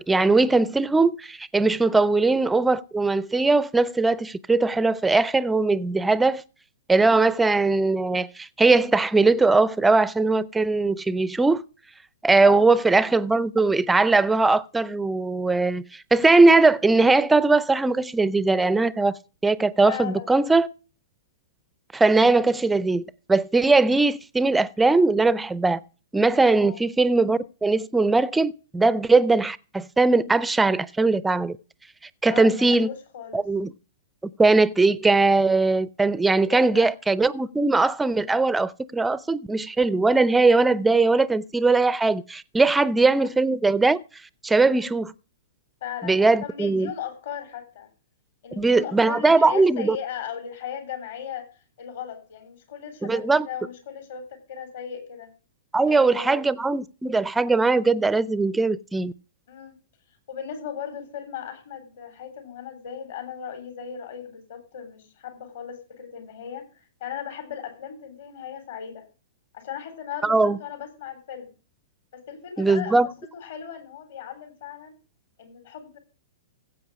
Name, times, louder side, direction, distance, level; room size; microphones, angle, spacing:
voice 1, 0.0-6.4 6.9-11.6 12.2-19.2 19.4-20.7 21.9-25.8 26.1-31.6 32.2-32.9 33.3-33.7 34.2-44.0 44.4-45.1 46.0-46.9 48.6-50.0 53.0-53.5 55.7-59.1 70.2-70.6 72.6-73.1, right 3 dB, 10° right, 0.5 m, -20 dB
voice 2, 12.4-12.7 19.8-20.3 26.6-26.8 32.2-33.4 36.5-36.9 42.7-42.9 43.2-43.3 45.8-47.9 48.4-51.5 51.8-55.3 55.9-56.4 59.5-59.8 60.3-69.0 69.5-71.5 72.1-72.9 73.3-74.9 75.4-76.0, left 8 dB, 60° left, 3.5 m, -37 dB
15.5 x 7.9 x 4.8 m
figure-of-eight pair, 110°, 0 cm